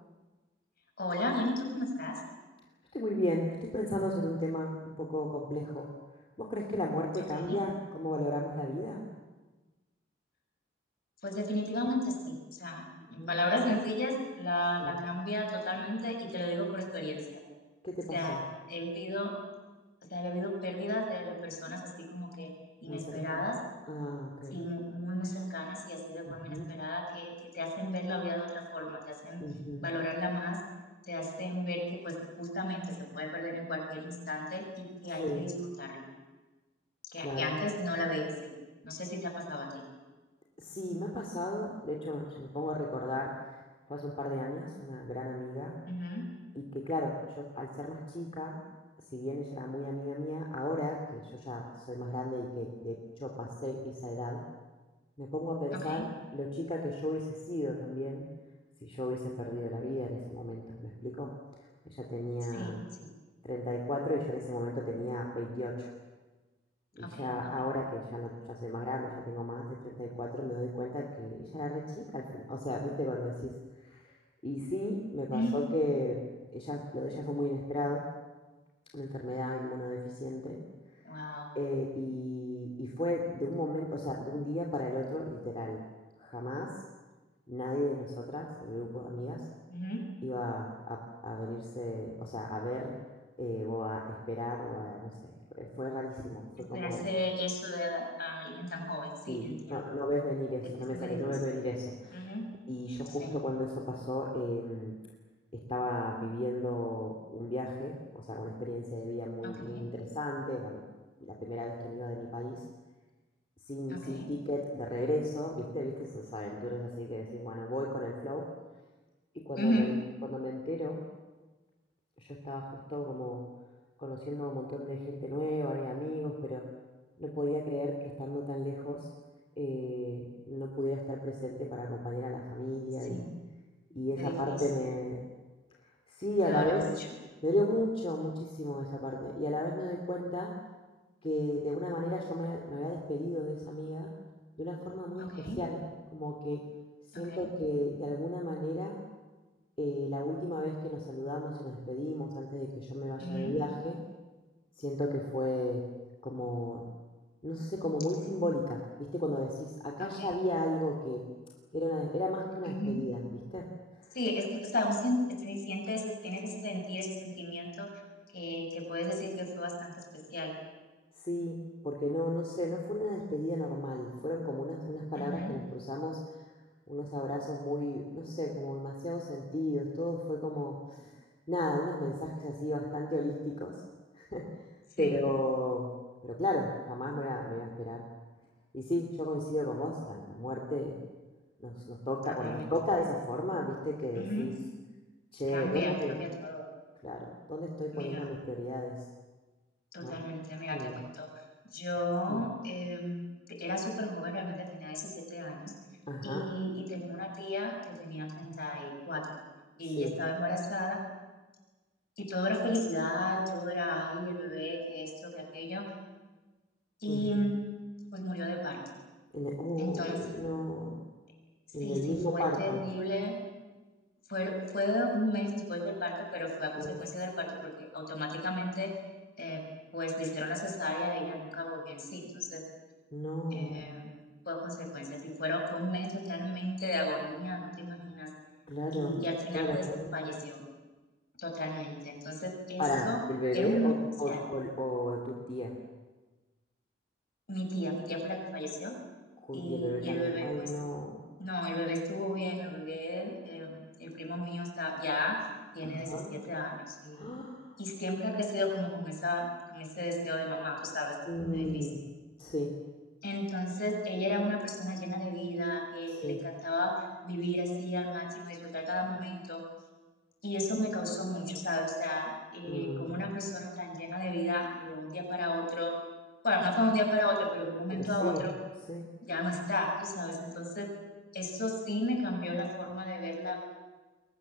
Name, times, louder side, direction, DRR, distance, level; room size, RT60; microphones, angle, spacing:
voice 1, 1.0-2.2 7.5-7.6 11.2-17.4 18.1-18.4 18.7-19.3 20.1-21.8 22.1-22.5 22.8-23.6 24.5-29.4 29.8-30.6 31.1-35.5 35.8-36.0 37.1-38.5 38.8-39.8 45.9-46.2 55.8-56.0 62.5-62.7 63.0-63.1 67.0-67.3 75.3-75.6 81.1-81.5 89.7-90.0 96.7-99.9 100.6-101.6 102.1-102.4 103.2-103.4 109.4-109.8 113.9-114.3 119.6-119.9 133.1-133.4 134.2-134.9 136.4-136.9 145.2-145.6 147.1-147.5 153.2-153.5 160.0-160.3 162.7-163.1 164.1-167.9 168.3-169.9 170.3-170.5 175.2-175.5 185.0-185.1 192.4-192.7 194.2-194.5 195.5-196.6 197.9-198.3 199.9-201.3 201.7-203.3 203.6-205.0 205.3-205.7 206.2-209.4 209.8-211.0 212.2-215.8 217.0-217.8 218.1-218.8 219.8-220.4 221.8-223.4 224.3-228.9 229.4-229.6 229.9-232.6 233.5-234.1 234.5-238.3 238.9-239.9 240.1-240.6 241.4-243.2 243.5-243.9 244.2-244.4 247.5-249.0 249.5-250.7 251.4-255.4 255.7-257.3 257.8-261.8 263.2-266.9 267.2-269.6 270.4-275.9 276.4-278.5 279.2-280.9 281.3-283.6, left 1 dB, 55° left, 2 dB, 7.0 m, -34 dB
voice 2, 2.9-5.9 6.4-9.0 13.2-13.4 14.8-14.9 17.8-18.4 22.8-23.5 23.8-24.6 26.2-26.7 29.4-29.9 35.0-35.5 37.2-37.5 40.6-45.8 46.5-48.6 49.1-54.4 55.2-58.3 58.8-61.3 61.8-62.8 63.4-65.9 66.9-74.1 74.4-76.2 76.5-78.0 78.9-80.6 81.5-85.8 86.2-86.7 87.5-89.4 90.2-92.9 93.4-95.1 95.6-97.1 99.3-102.3 102.7-104.9 105.7-110.8 111.2-112.6 113.7-118.5 119.5-121.0 122.2-123.4 124.0-126.6 127.2-129.1 129.6-133.2 133.9-135.2 136.1-136.8 137.4-140.5 141.2-144.1 144.6-145.9 146.1-146.6 147.1-149.0 149.8-154.0 154.8-155.8 156.2-156.8 157.4-161.2 161.7-163.7 164.0-164.1 171.2-171.6 171.8-176.2 176.9-181.1 181.5-183.7 184.1-184.5 185.0-185.9 186.2-188.0 188.7-191.0 191.6-194.5 195.3-196.2 197.0-199.0 200.0-200.2 200.7-201.0 202.3-202.4 206.1-206.5 209.9-210.1 217.1-217.4 219.3-221.0 221.7-222.8 226.7-227.0 233.1-233.9 238.7-239.2 239.5-240.2 242.8-245.7 249.4-251.2 255.8-256.3 257.1-257.8 261.3-262.0 262.4-262.7 266.1-266.4 272.6-273.2 277.9-278.5 278.9-279.1, left 1 dB, 30° left, 0 dB, 2.8 m, -35 dB
29.5 x 23.0 x 7.6 m, 1.2 s
head